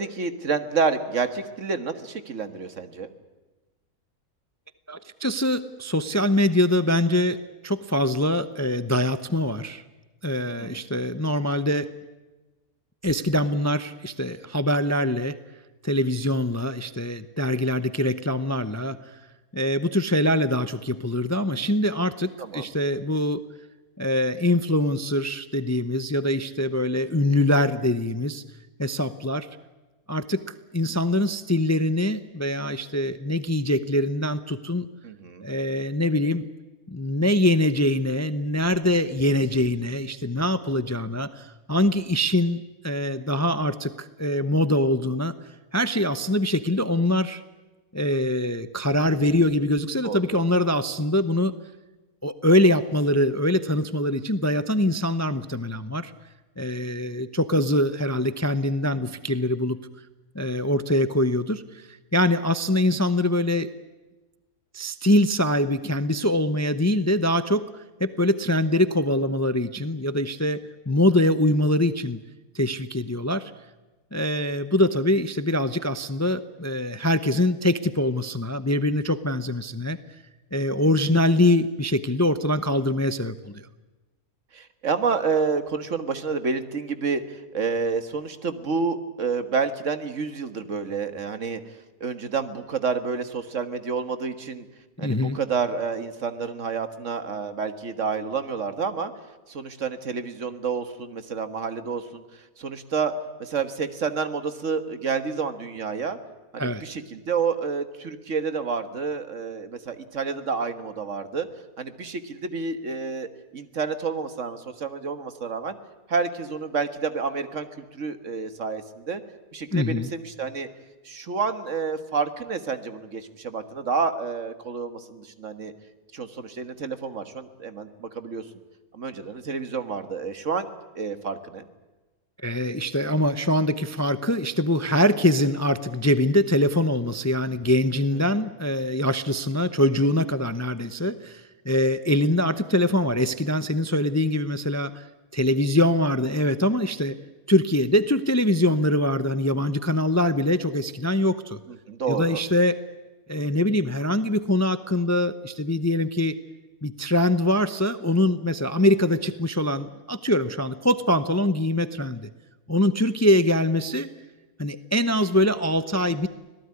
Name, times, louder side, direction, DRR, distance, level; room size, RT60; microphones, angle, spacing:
voice 1, 0.0-3.1 10.5-10.8 22.4-22.7 35.0-35.5 50.0-50.4 59.0-59.1 80.8-81.0 84.5-91.6 92.0-94.7 95.0-99.1 99.5-103.1 103.4-106.2 106.5-111.5 111.8-113.3 113.5-115.8 116.1-119.2 119.5-120.7 121.1-125.7 126.1-128.4 128.9-130.7 131.0-131.7 138.3-138.4 151.7-152.4, right 5 dB, 55° right, 10 dB, 1.8 m, -29 dB
voice 2, 4.9-7.4 7.6-9.8 10.2-11.9 13.0-15.4 15.8-19.0 19.5-23.4 24.0-28.4 28.8-29.5 30.1-34.9 35.4-36.4 36.9-45.3 45.7-47.4 47.9-51.6 52.2-56.1 56.6-59.8 60.3-63.7 64.7-67.7 68.0-72.2 72.5-73.5 74.1-80.0 80.5-83.7 95.0-95.4 106.6-106.8 119.7-120.1 132.4-145.0 145.3-147.2 147.5-151.6 152.1-152.8 153.3-156.4 156.8-162.3 162.7-164.1 164.6-166.3, left 1 dB, 20° left, 13 dB, 0.4 m, -23 dB
25.5 x 18.0 x 9.7 m, 1.1 s
omnidirectional pair, 1.6 m